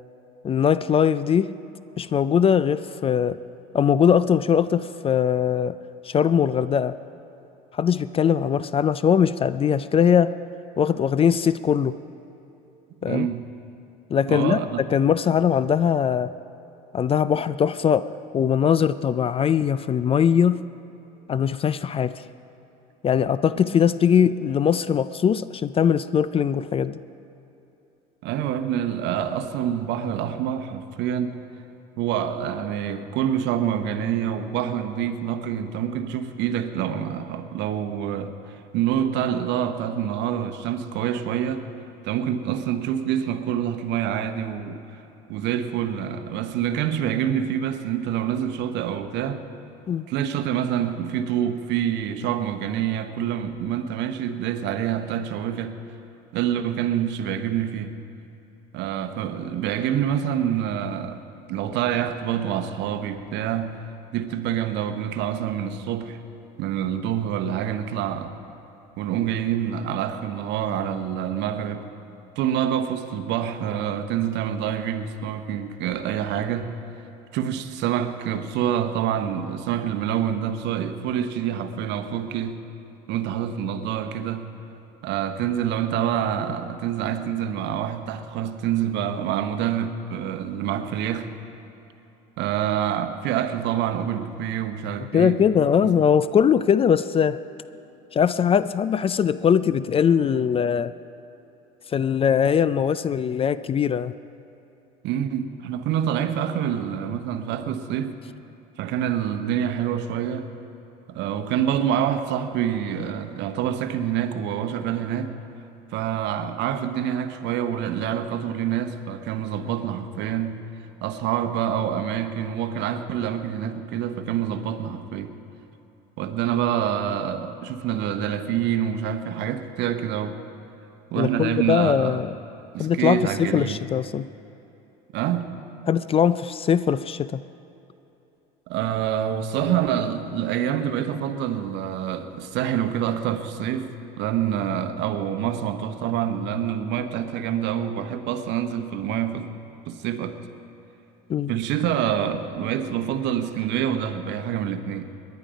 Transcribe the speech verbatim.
النايت لايف دي مش موجودة غير في، أو موجودة أكتر، مشهورة أكتر في شرم والغردقة. محدش بيتكلم عن مرسى علم عشان هو مش بتعديها، عشان كده هي واخد واخدين الصيت كله، فاهم؟ امم. لكن لا، اه. لكن مرسى علم عندها عندها بحر تحفة ومناظر طبيعية في المية أنا ما شفتهاش في حياتي. يعني أعتقد في ناس تيجي لمصر مخصوص عشان تعمل سنوركلينج والحاجات دي. ايوه يا ابني، ال- اصلا البحر الاحمر حرفيا هو يعني كله شعاب مرجانيه وبحر نظيف نقي. انت ممكن تشوف ايدك لو لو النور بتاع الاضاءه بتاعت النهار الشمس قويه شويه، انت ممكن اصلا تشوف جسمك كله تحت الميه عادي و... وزي الفل. بس اللي كانش بيعجبني فيه بس ان انت لو نازل شاطئ او بتاع، تلاقي الشاطئ مثلا فيه طوب، فيه شعاب مرجانيه، كل ما انت ماشي تدايس عليها بتاع تشوكك. ده اللي ما كانش بيعجبني فيه. آه، فبيعجبني مثلا آه، لو طالع يخت برضه مع أصحابي بتاع، دي بتبقى جامدة أوي. بنطلع مثلا من الصبح، من الظهر ولا حاجة نطلع، ونقوم جايين على آخر النهار على المغرب. طول النهار بقى في وسط البحر، آه، تنزل تعمل دايفنج، سنوركينج، آه، أي حاجة. تشوف السمك بصورة، طبعا السمك الملون ده بصورة فول اتش دي حرفيا أو فور كيه، وأنت حاطط النضارة كده. آه تنزل لو انت بقى تنزل عايز تنزل مع واحد تحت خالص، تنزل بقى مع المدرب آه، اللي معاك في اليخت. آه في أكل طبعا أوبن بوفيه ومش عارف كده إيه. كده اه، هو في كله كده، بس مش عارف، ساعات ساعات بحس ان الكواليتي بتقل في ال- هي المواسم اللي هي الكبيرة. مم. احنا كنا طالعين في آخر ال- مثلا في آخر الصيف، فكان الدنيا حلوة شوية. آه وكان برضه معايا واحد صاحبي آه يعتبر ساكن هناك وهو شغال هناك، فعارف الدنيا هناك شوية والعيلة بتاعته ليه ناس، فكان مظبطنا حرفيا أسعار بقى وأماكن، وهو كان عارف كل الأماكن هناك وكده، فكان مظبطنا حرفيا. ودانا بقى شفنا دل- دلافين ومش عارف ايه حاجات كتير كده أوي. انا واحنا كل ده لعبنا تحب تطلعوا في سكيت على الصيف ولا الجليد. الشتاء اصلا؟ اه. تحب تطلعوا في الصيف ولا في الشتاء؟ آه والصراحة أنا الأيام دي بقيت أفضل آه، الساحل وكده أكتر في الصيف، لأن آه، أو مرسى مطروح طبعا، لأن المايه بتاعتها جامدة أوي، وبحب أصلا أنزل في المايه في في الصيف أكتر. في مم. الشتاء بقيت بفضل اسكندرية ودهب، أي حاجة من الاتنين.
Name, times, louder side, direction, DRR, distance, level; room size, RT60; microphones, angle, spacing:
voice 1, 0.4-1.5 2.0-3.4 3.7-5.8 6.0-6.9 7.7-10.3 10.8-12.0 13.0-13.3 14.1-14.6 14.9-16.3 16.9-18.1 18.3-20.6 21.3-22.1 23.0-27.0 49.9-50.0 95.1-97.4 98.1-100.9 101.9-104.1 131.2-132.3 132.8-134.3 135.9-137.4 151.3-151.5, left 8 dB, 30° left, 15 dB, 0.4 m, -21 dB
voice 2, 13.0-13.5 14.3-14.8 28.2-31.4 32.0-38.3 38.7-41.6 42.0-44.8 45.3-49.4 50.1-55.8 56.3-58.0 58.7-61.2 61.5-63.8 64.1-66.2 66.6-68.3 69.0-71.9 72.4-76.8 77.3-82.6 83.1-84.5 85.0-91.3 92.4-95.4 95.8-95.9 105.0-108.1 108.8-110.5 111.1-115.3 115.9-120.7 121.0-125.3 126.2-130.4 131.1-132.2 132.7-133.8 135.1-135.6 138.7-143.9 144.2-149.6 149.9-150.4 151.5-155.1, right 9 dB, 65° right, 9 dB, 1.0 m, -26 dB
19.5 x 10.5 x 5.1 m, 3.0 s
supercardioid pair, 85°, 20 cm